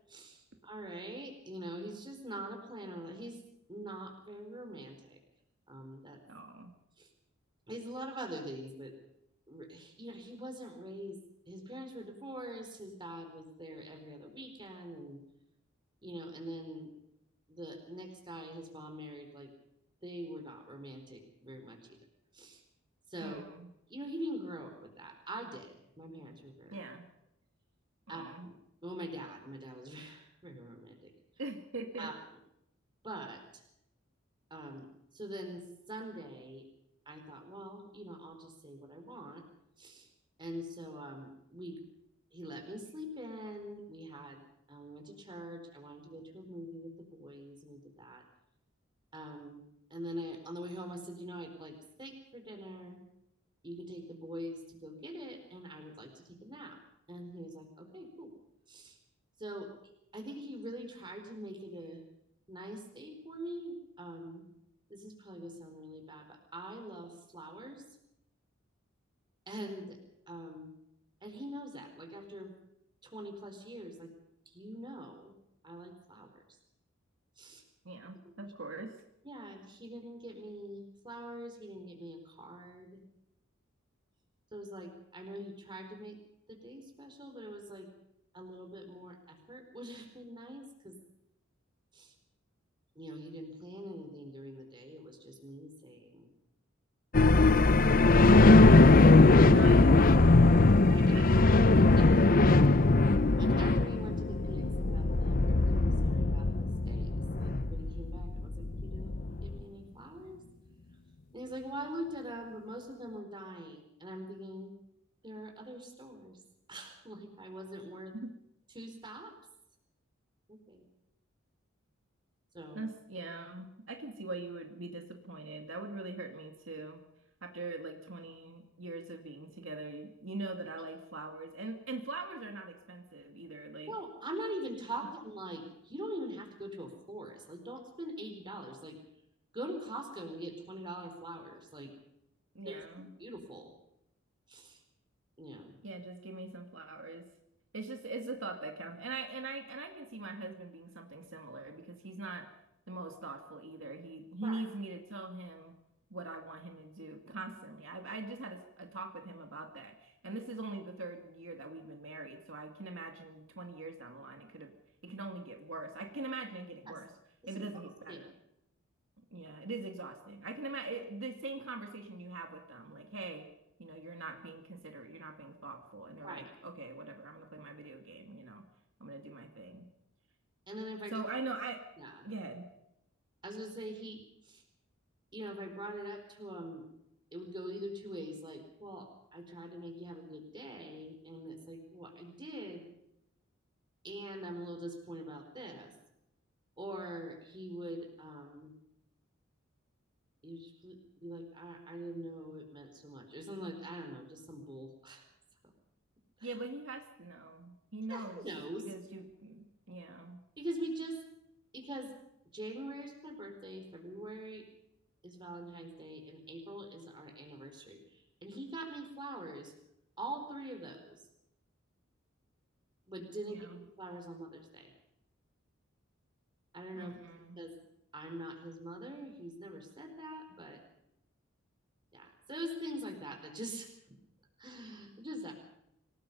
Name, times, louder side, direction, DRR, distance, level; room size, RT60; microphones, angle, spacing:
voice 1, 0.1-3.4 3.7-5.2 5.7-6.2 7.0-7.1 7.7-8.9 9.5-11.2 11.5-15.2 16.0-16.9 17.5-19.5 20.0-22.0 22.3-22.6 23.1-23.4 23.9-26.8 28.1-28.5 28.8-31.1 32.0-32.2 33.0-33.6 34.5-34.8 35.1-36.7 37.1-39.4 39.8-40.1 40.4-41.8 42.3-44.4 44.7-48.2 49.1-49.6 49.9-53.0 53.6-56.8 57.1-58.3 58.7-59.0 59.4-59.7 60.1-62.0 62.5-64.4 64.9-67.8 69.5-70.0 70.3-70.7 71.2-72.5 73.0-74.1 74.5-75.3 75.6-76.3 77.4-77.6 79.2-83.0 84.5-86.2 86.5-87.9 88.3-91.0 91.9-92.1 92.9-96.3 99.5-99.6 100.9-102.4 103.3-107.1 107.4-109.2 109.4-110.4 111.3-114.7 115.2-116.4 116.7-118.1 118.7-119.3 120.5-120.9 122.5-122.8 133.9-139.0 139.5-141.9 142.6-143.7 144.5-144.8 145.4-145.8 154.4-154.6 166.9-167.0 168.1-168.2 176.2-176.5 180.7-181.3 182.0-182.2 183.4-184.6 185.3-186.8 187.3-192.9 194.0-195.9 196.8-198.7 200.4-205.3 206.4-206.5 208.1-208.9 210.6-211.2 211.7-212.1 212.5-214.6 215.2-219.7 220.2-221.2 223.1-224.9 226.7-227.1 227.6-227.8 228.1-230.8 232.1-234.2 234.6-235.5, right 1 dB, 25° right, 4 dB, 4.7 m, -44 dB
voice 2, 6.3-6.7 23.2-23.7 26.7-27.1 28.1-28.5 31.4-32.1 77.8-78.9 99.4-100.4 101.1-102.5 118.2-118.3 122.7-127.0 127.4-134.0 142.5-143.1 145.8-147.2 147.7-152.5 152.9-155.7 156.1-164.7 165.0-167.1 167.5-168.3 169.3-173.5 173.8-178.6 179.0-179.9 181.1-181.8 182.2-182.7 206.4-208.5 208.8-210.4 223.4-223.9 226.9-227.6, right 3 dB, 75° right, 4 dB, 2.3 m, -43 dB
sound 1, 97.1-109.6, left 2 dB, 45° left, 0.8 m, -22 dB
26.0 x 19.0 x 5.5 m, 0.81 s
head